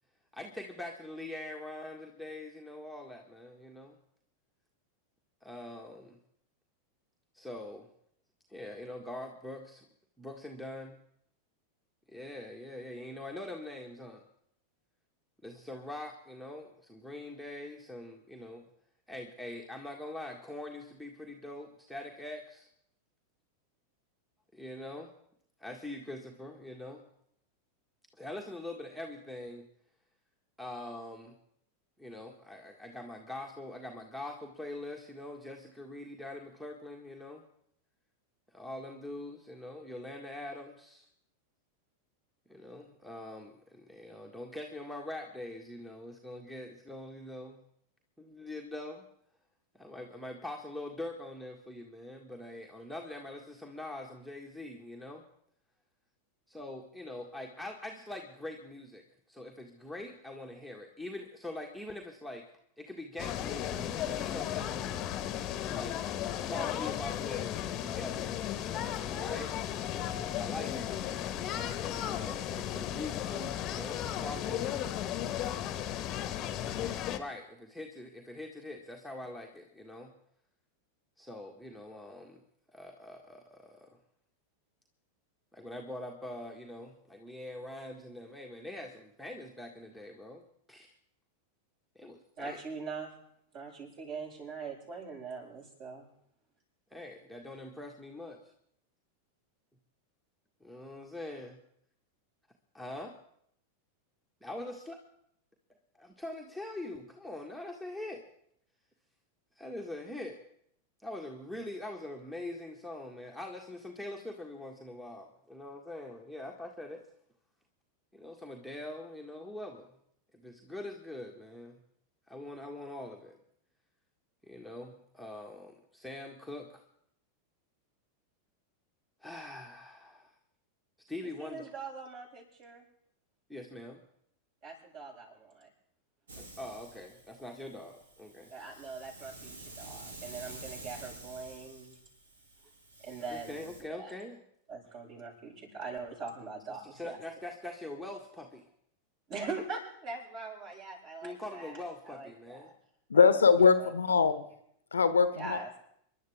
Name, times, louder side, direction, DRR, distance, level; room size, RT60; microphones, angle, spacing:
voice 1, 0.3-4.0 5.4-6.2 7.3-7.9 8.5-9.8 10.2-11.0 12.1-14.3 15.4-18.7 19.1-22.7 24.5-25.1 25.6-27.0 28.1-29.7 30.6-31.3 32.0-37.4 38.5-41.1 42.5-47.6 48.2-49.0 49.7-55.2 56.5-62.4 62.8-64.8 65.7-66.0 66.4-68.3 69.2-69.5 70.4-70.9 72.0-74.9 77.1-80.1 81.2-82.4 82.7-84.0 85.5-90.9 91.9-92.6 96.9-98.4 100.6-101.6 102.7-103.1 104.4-105.0 106.0-108.2 109.5-110.4 111.0-117.0 118.1-119.9 120.3-121.8 122.3-123.4 124.4-126.8 129.2-130.3 131.1-131.7 133.5-134.0 136.3-138.5 143.3-144.4 146.7-148.6 151.2-152.7, left 1 dB, ahead, 2 dB, 1.7 m, -43 dB
sound 1, 63.2-77.2, left 11 dB, 35° left, 1.2 m, -35 dB
voice 2, 92.4-93.1 93.5-96.1 131.4-132.9 134.6-135.7 138.5-142.0 143.0-143.7 144.0-144.1 144.7-147.2 149.3-152.6 153.1-153.9 155.3-155.7, right 4 dB, 40° right, -3 dB, 7.8 m, -42 dB
Hiss, 136.3-143.8, right 2 dB, 65° right, 2.4 m, -49 dB
voice 3, 153.1-154.4 154.9-155.8, left 5 dB, 70° left, 12 dB, 1.0 m, -22 dB
27.5 x 11.5 x 3.6 m, 0.70 s
figure-of-eight pair, 90°, 0 cm